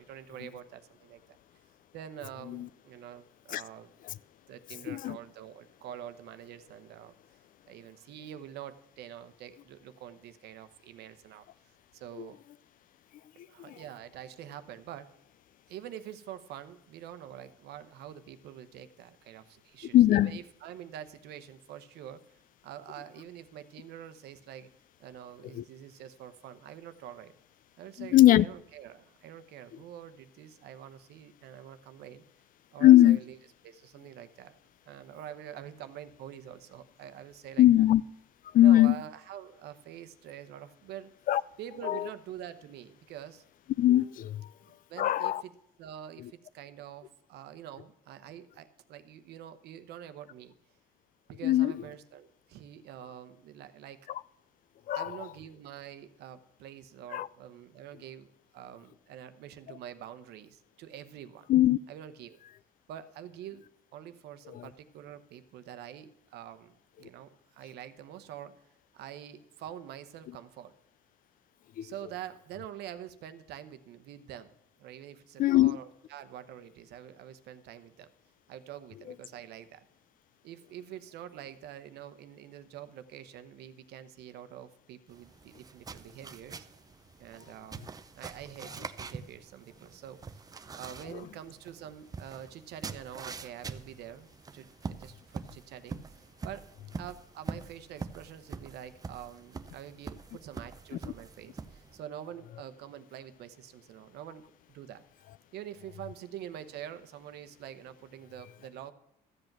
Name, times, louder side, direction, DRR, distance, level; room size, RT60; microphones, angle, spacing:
voice 1, 0.0-1.4 1.9-3.9 4.5-7.1 7.7-11.4 11.9-12.4 13.5-15.1 15.7-24.7 25.0-27.3 27.8-32.2 32.7-33.4 33.6-34.6 34.9-37.7 38.6-41.1 41.6-43.4 44.9-45.5 45.8-50.5 51.3-54.0 54.9-58.3 58.5-61.5 61.9-62.4 62.9-63.7 63.9-68.5 68.9-70.7 71.8-74.5 74.8-78.1 78.5-79.9 80.4-86.7 87.2-90.4 90.7-96.0 96.4-96.7 97.0-105.0 105.5-108.9, right 10 dB, 75° right, 11 dB, 0.9 m, -46 dB
voice 2, 4.9-5.2 12.2-12.3 19.9-20.3 25.5-25.6 28.0-28.5 32.8-33.2 37.6-38.0 38.5-39.0 41.3-41.4 41.8-42.1 43.8-44.5 45.0-45.4 51.4-51.7 54.9-55.1 57.1-57.3 61.5-61.8 64.5-64.6 71.8-71.9 75.4-75.8, left 14 dB, 55° left, 20 dB, 0.4 m, -21 dB
sound 1, 85.1-102.0, right 4 dB, 20° right, 0.5 m, -44 dB
13.5 x 8.0 x 5.9 m, 0.76 s
cardioid pair, 110°, 17 cm